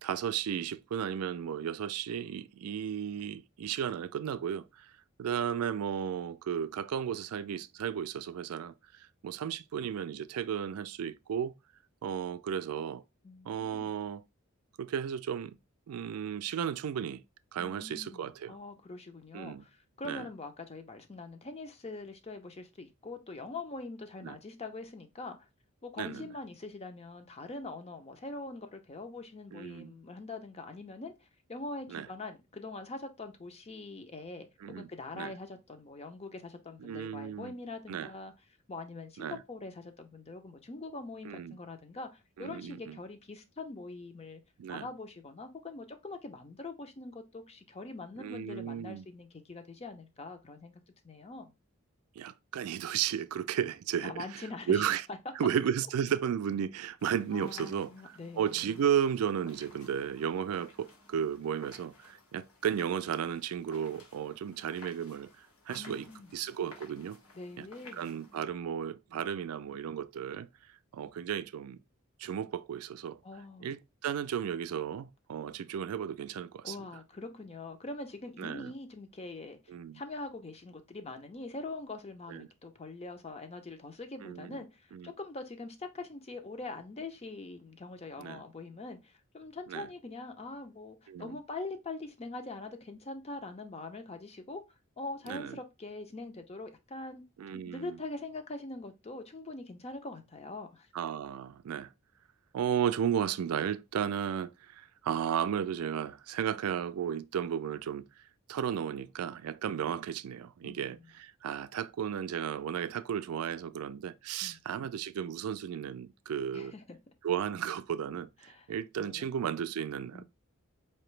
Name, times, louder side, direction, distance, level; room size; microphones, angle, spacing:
voice 1, 0.0-4.9 5.2-11.5 12.0-13.0 13.5-14.2 14.8-15.6 15.9-17.2 17.5-18.6 19.3-19.6 20.0-20.3 24.2-24.4 26.0-26.3 29.5-29.9 31.9-32.1 34.6-34.9 35.1-35.3 36.8-37.5 37.9-38.1 39.2-39.4 41.2-41.6 42.4-43.0 44.6-44.9 48.2-49.0 52.2-55.0 55.4-66.1 66.3-67.2 67.6-67.7 67.9-70.5 70.9-71.8 72.2-73.2 73.6-76.8 78.4-78.7 79.7-80.0 82.3-82.5 84.2-84.6 84.9-85.1 88.2-88.4 89.7-89.9 91.1-91.4 95.3-95.6 97.4-98.0 100.9-101.9 102.5-108.1 108.5-116.7 117.2-120.2, right 8 dB, 85° right, 0.3 m, -34 dB
voice 2, 13.2-13.9 17.6-25.5 25.8-38.3 38.7-44.4 44.7-51.5 54.0-54.8 55.1-55.2 57.3-58.7 65.7-66.3 67.3-68.2 73.2-73.8 76.6-94.6 95.0-97.2 97.5-100.9 110.6-111.1 114.4-114.6 116.5-116.8 118.4-118.7 119.0-119.3 120.1-120.2, left 3 dB, 30° left, 0.6 m, -43 dB
sound 1, 57.0-68.4, left 2 dB, 85° left, 1.4 m, -56 dB
4.4 x 2.9 x 3.1 m
head